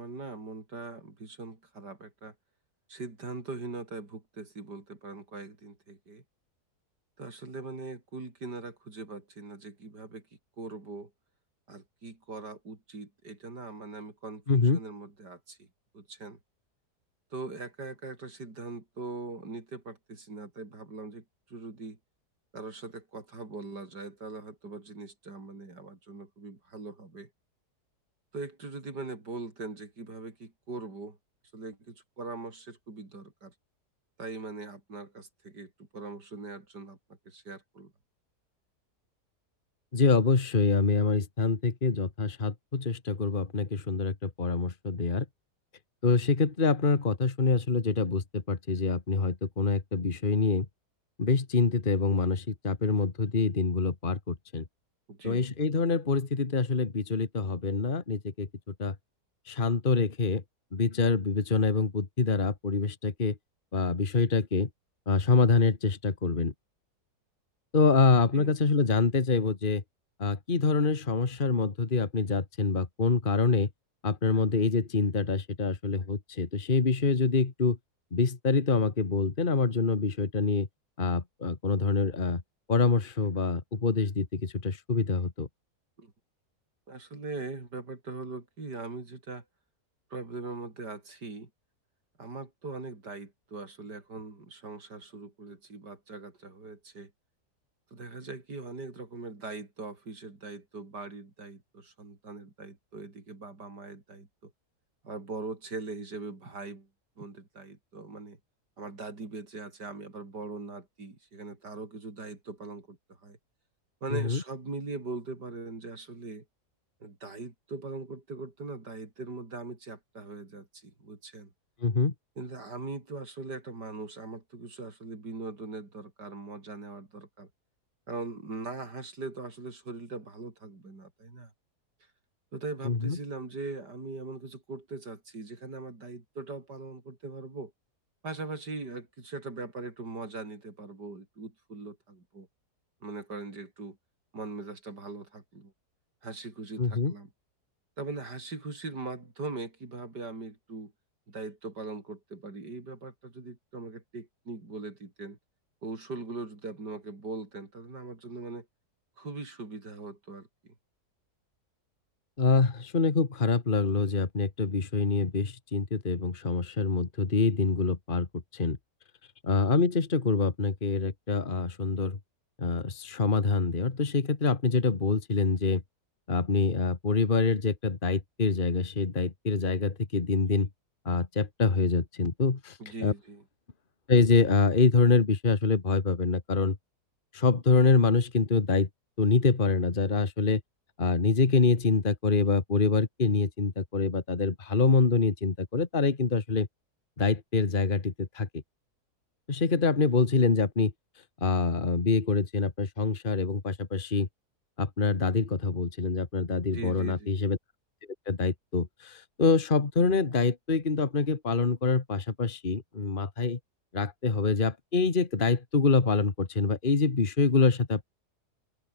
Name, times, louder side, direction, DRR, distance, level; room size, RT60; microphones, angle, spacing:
voice 1, 0.0-2.3 2.9-6.2 7.2-10.2 10.6-11.1 11.7-15.7 15.9-16.4 17.3-22.0 22.5-27.3 28.3-31.2 31.5-33.5 34.2-37.0 37.2-37.9 55.1-55.5 68.3-68.5 86.0-86.1 86.9-89.4 90.1-91.5 92.2-97.1 97.9-104.5 105.0-106.9 107.2-108.4 108.8-113.0 113.2-113.4 114.0-116.4 117.0-121.5 122.4-127.5 128.1-131.5 132.5-137.7 138.2-142.5 143.0-144.0 144.3-145.7 146.2-147.3 148.0-150.9 151.3-155.4 155.8-158.7 159.2-160.5 182.8-183.4 206.7-207.3, right 3 dB, 85° right, 5.1 m, -41 dB
voice 2, 14.5-14.8 39.9-45.3 46.0-50.7 51.2-54.6 55.2-58.5 58.8-59.0 59.5-60.4 60.7-63.4 63.7-64.7 65.1-66.5 67.7-69.8 70.2-73.7 74.0-77.8 78.1-80.7 81.0-82.4 82.7-85.5 114.1-114.4 121.8-122.1 132.8-133.2 146.8-147.1 162.4-168.3 168.5-168.8 169.4-172.2 172.6-175.8 176.3-180.7 181.1-183.1 184.1-186.8 187.3-188.9 189.2-190.6 191.0-196.7 197.2-198.6 199.5-200.9 201.4-204.3 204.8-207.6 208.3-213.6 213.9-218.1, left 4 dB, 30° left, 1.9 m, -26 dB
open air
omnidirectional pair, 1.8 m